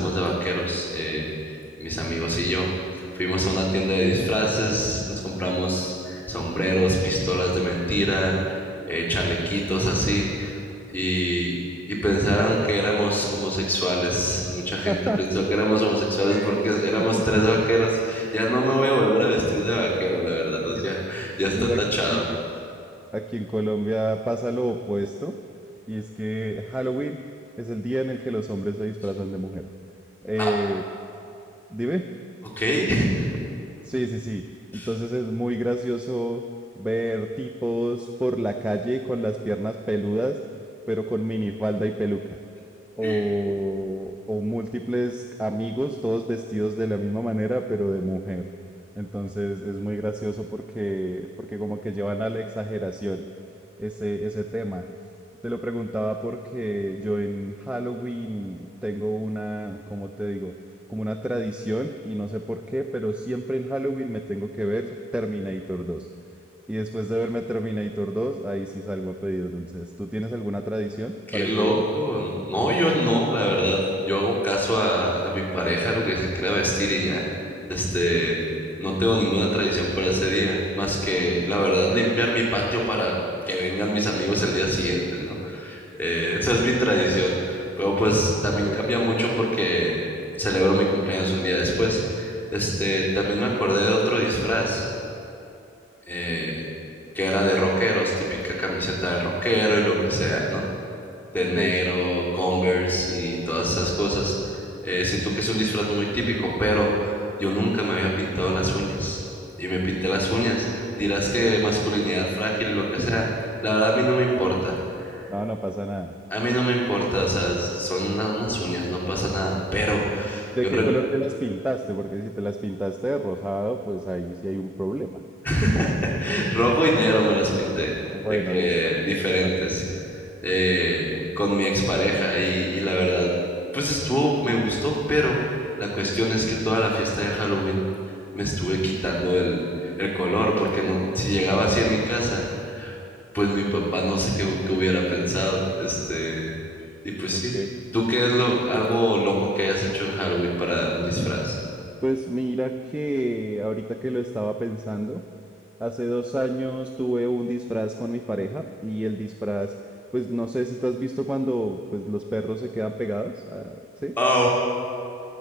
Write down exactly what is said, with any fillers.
de vaqueros. Eh, mis amigos y yo fuimos a una tienda de disfraces, nos compramos sombreros, pistolas de mentira, eh, chalequitos así, y, y pensaron que éramos homosexuales. Mucha gente pensó que éramos homosexuales porque éramos tres vaqueros. Ya no me voy a volver a vestir de vaquero, la verdad, o sea, ya está tachado. Aquí en Colombia pasa lo opuesto, y es que Halloween es el día en el que los hombres se disfrazan de mujer. Eh, ah. Dime. Ok. Sí, sí, sí. Entonces es muy gracioso ver tipos por la calle con las piernas peludas, pero con minifalda y peluca. O, o múltiples amigos, todos vestidos de la misma manera, pero de mujer. Entonces es muy gracioso porque, porque como que llevan a la exageración ese, ese tema. Te lo preguntaba porque yo en Halloween tengo una, ¿cómo te digo? Como una tradición, y no sé por qué, pero siempre en Halloween me tengo que ver Terminator dos. Y después de verme Terminator dos, ahí sí salgo a pedir dulces. ¿Tú tienes alguna tradición? ¡Qué loco! No, yo no, la verdad. Yo hago caso a, a mi pareja, lo que se quiera vestir y ya. Este, no tengo ninguna tradición para ese día, más que, la verdad, limpiar mi patio para que vengan mis amigos el día siguiente, ¿no? Eh, esa es mi tradición. Pero pues también cambia mucho porque celebro mi cumpleaños un día después. Este, también me acordé de otro disfraz. Eh, que era de rockeros, típica camiseta de rockero y lo que sea, ¿no? De negro, Converse y todas esas cosas. Eh, siento que es un disfraz muy típico, pero yo nunca me había pintado las uñas. Y me pinté las uñas. Dirás que masculinidad frágil, lo que sea. La verdad a mí no me importa. No, no pasa nada. A mí no me importa, o sea, son unas uñas, no pasa nada, pero... ¿De qué color te las pintaste? Porque si te las pintaste de rosado, pues ahí sí hay un problema. Rojo y negro me las pinté, bueno, eh, diferentes, eh, con mi expareja, y, y la verdad, pues estuvo, me gustó, pero la cuestión es que toda la fiesta de Halloween me estuve quitando el, el color, porque no, si llegaba así en mi casa, pues mi papá no sé qué, qué hubiera pensado, este... Y pues sí, ¿tú qué es lo, algo loco que hayas hecho en Halloween para el disfraz? Pues mira que ahorita que lo estaba pensando, hace dos años tuve un disfraz con mi pareja, y el disfraz, pues no sé si tú has visto cuando pues, los perros se quedan pegados, ¿sí? Oh.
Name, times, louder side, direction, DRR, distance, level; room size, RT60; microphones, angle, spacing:
voice 1, 0.0-2.7 2.9-10.6 10.9-11.6 11.9-22.2 30.4-30.5 32.6-33.2 34.7-34.9 43.0-43.2 71.3-78.5 78.8-83.2 83.5-90.1 90.4-94.8 96.1-96.6 97.1-100.6 101.3-104.5 104.8-109.2 109.6-113.3 113.6-115.3 116.3-120.8 125.4-133.3 133.7-137.8 138.3-143.0 143.3-146.5 147.0-147.5 147.9-151.6 164.2-164.5, equal, 10° left, -3 dB, 2.4 m, -24 dB
voice 2, 14.9-15.2 16.3-16.6 17.0-17.1 20.7-20.9 21.5-22.4 23.1-25.3 25.9-27.2 27.6-29.6 30.2-30.8 31.7-32.0 33.8-34.4 34.7-36.4 36.8-40.4 40.9-42.2 43.0-48.5 49.0-53.2 53.8-54.8 55.4-60.5 60.9-66.1 66.7-71.8 88.7-88.8 101.6-101.8 115.3-116.1 120.5-125.2 128.1-128.9 129.4-129.6 130.8-130.9 131.2-131.3 147.3-147.7 148.5-148.6 152.0-155.2 155.8-159.7 160.1-164.1, right 1 dB, 5° right, 5 dB, 0.4 m, -28 dB
12.5 x 12.0 x 7.9 m, 2.7 s
head